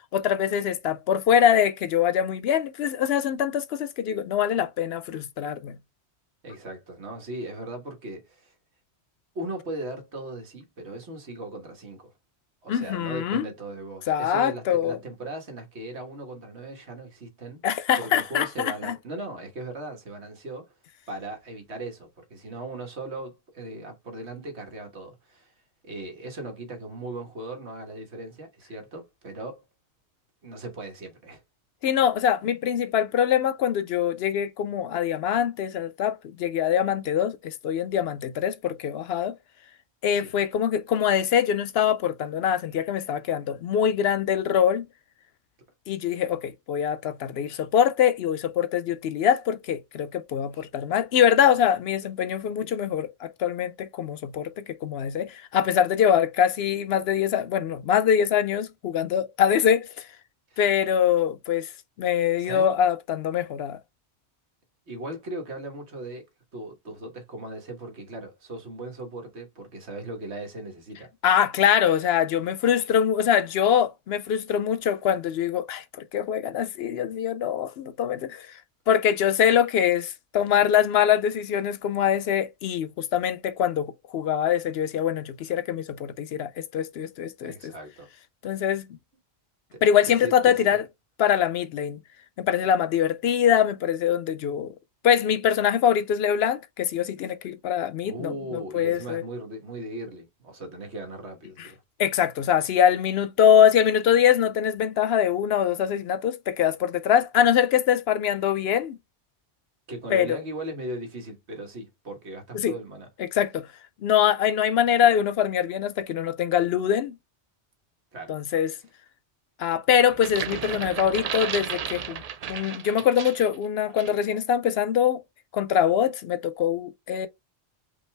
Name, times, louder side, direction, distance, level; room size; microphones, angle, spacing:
voice 1, 0.0-5.8 12.7-13.5 14.1-15.0 17.6-18.9 31.8-39.3 40.0-44.9 45.9-60.1 60.6-61.7 62.0-63.8 71.2-78.6 78.9-87.7 88.4-88.9 89.8-90.9 91.2-92.0 92.4-94.7 95.0-99.2 102.0-109.0 110.1-110.4 112.5-112.7 113.2-113.7 114.0-117.1 118.3-118.7 119.6-122.2 122.5-125.2 125.5-127.3, left 9 dB, 70° left, 0.8 m, -23 dB
voice 2, 6.4-8.5 9.4-12.1 12.6-17.6 18.0-20.7 21.1-25.5 25.8-29.6 30.4-31.4 40.1-40.3 60.5-60.6 62.4-62.7 64.9-66.3 66.5-71.1 87.4-88.1 88.4-88.6 89.7-89.8 90.2-90.8 98.0-101.8 109.9-113.1 118.1-118.4, right 1 dB, 75° right, 1.7 m, -38 dB
sound 1, 120.1-123.5 124.0-124.2, right 8 dB, 50° right, 0.5 m, -33 dB
5.3 x 2.7 x 3.3 m
omnidirectional pair, 1.1 m